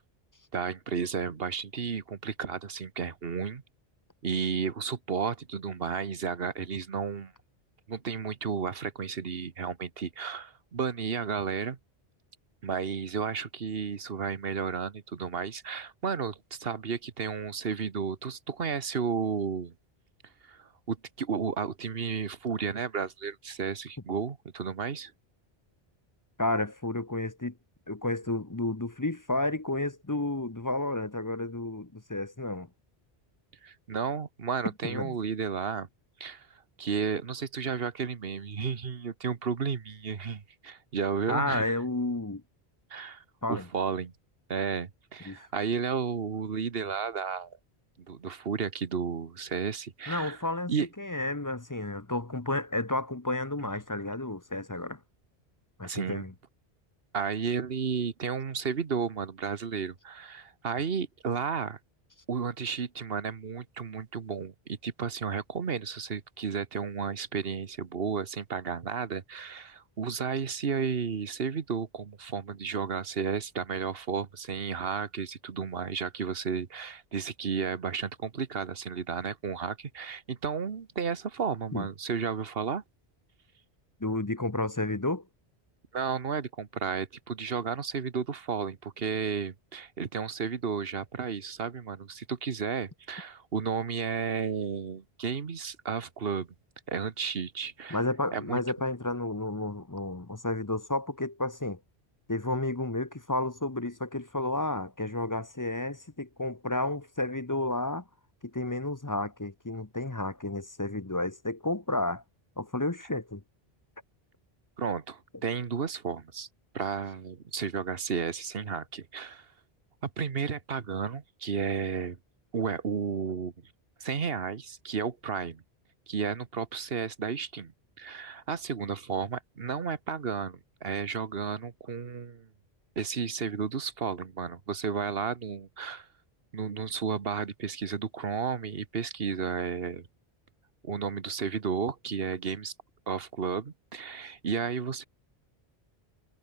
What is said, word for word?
da empresa é bastante complicado, assim, porque é ruim. E o suporte e tudo mais, a ga- eles não, não tem muito a frequência de realmente banir a galera. Mas eu acho que isso vai melhorando e tudo mais. Mano, tu sabia que tem um servidor. Tu, tu conhece o, o, ti- o, a- o time Fúria, né? Brasileiro de C S G O e tudo mais? Cara, Fúria eu conheço de, eu conheço do, do, do Free Fire e conheço do, do Valorant, agora do, do C S não. Não, mano, tem um líder lá que é. Não sei se tu já viu aquele meme. Eu tenho um probleminha. Já viu? Ah, é o O Fallen. Fallen. É. Isso. Aí ele é o, o líder lá da, do, do Fúria aqui do C S. Não, o Fallen eu sei E, quem é, mas assim, eu tô acompanhando, eu tô acompanhando mais, tá ligado? O C S agora. assim, Recentemente. aí ele tem um servidor, mano, brasileiro. Aí lá, o anti-cheat, mano, é muito, muito bom. E tipo assim, eu recomendo, se você quiser ter uma experiência boa, sem pagar nada, usar esse aí servidor como forma de jogar C S da melhor forma, sem hackers e tudo mais, já que você disse que é bastante complicado assim lidar, né, com o hacker. Então tem essa forma, mano. Você já ouviu falar? Do, de comprar o servidor? Não, não é de comprar, é tipo de jogar no servidor do Fallen, porque ele tem um servidor já pra isso, sabe, mano? Se tu quiser, o nome é Games of Club, é anti-cheat. Mas é pra, É mas é muito. pra entrar no, no, no, no- no servidor só porque, tipo assim, teve um amigo meu que falou sobre isso, só que ele falou, ah, quer jogar C S, tem que comprar um servidor lá que tem menos hacker, que não tem hacker nesse servidor, aí você tem que comprar. Eu falei, oxente. Pronto, tem duas formas pra você jogar C S sem hack. A primeira é pagando, que é o, é o cem reais, que é o Prime, que é no próprio C S da Steam. A segunda forma não é pagando, é jogando com esse servidor dos Fallen, mano. Você vai lá no, no, no sua barra de pesquisa do Chrome e pesquisa é, o nome do servidor, que é Games of Club, e aí você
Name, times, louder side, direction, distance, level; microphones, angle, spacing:
voice 1, 0.5-3.6 4.2-7.3 7.9-11.8 12.6-19.7 20.4-25.1 33.6-35.9 36.2-36.5 36.8-41.7 42.9-43.2 43.5-44.1 44.5-47.6 48.0-50.4 50.7-50.9 55.8-56.2 57.1-61.8 62.3-82.8 85.9-96.5 96.9-98.0 98.3-98.6 114.8-116.5 116.7-119.5 120.0-122.2 122.5-123.5 124.0-125.6 126.1-127.7 128.0-132.5 133.0-136.1 136.5-140.1 140.8-142.7 143.1-145.1, right 6 dB, 65° right, 1.4 m, -33 dB
voice 2, 26.4-27.5 27.9-32.7 34.8-35.2 41.3-42.4 43.4-43.6 45.2-45.5 50.1-55.0 55.8-56.3 81.7-81.9 84.0-85.3 97.9-101.8 102.3-108.0 108.4-112.2 112.6-113.4, left 2 dB, 20° left, 0.9 m, -31 dB
omnidirectional pair, 1.1 m